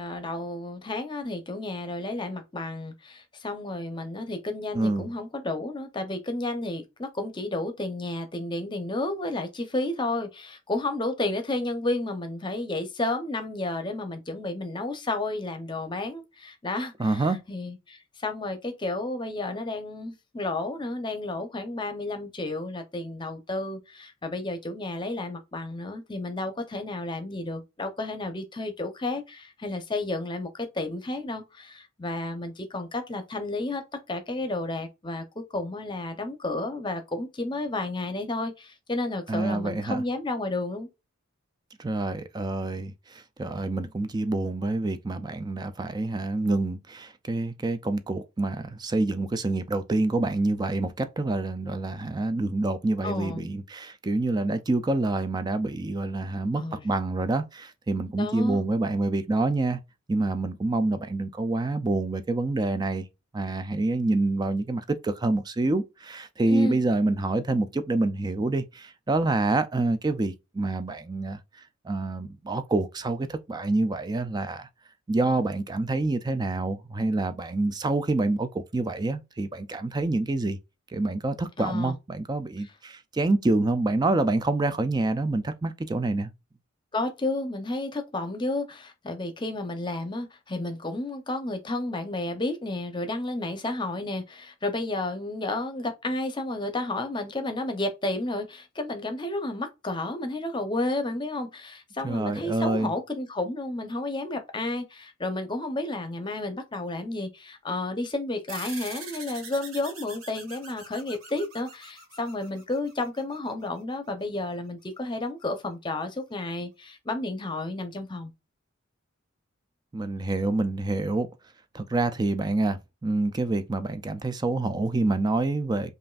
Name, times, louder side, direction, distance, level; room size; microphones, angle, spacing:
voice 1, 0.0-33.8 34.1-40.9 53.0-53.5 56.6-56.8 58.2-58.6 66.5-66.8 81.6-81.9 86.9-118.3, left 2 dB, 20° left, 0.7 m, -32 dB
voice 2, 4.7-5.1 17.0-17.4 39.3-40.0 41.8-59.8 60.1-63.1 63.3-71.4 71.9-74.7 75.1-80.6 80.9-86.3 102.0-102.9 119.9-121.3 121.7-125.9, right 2 dB, 20° right, 0.3 m, -27 dB
sound 1, 108.5-113.4, right 4 dB, 75° right, 2.1 m, -43 dB
5.4 x 2.5 x 2.4 m
head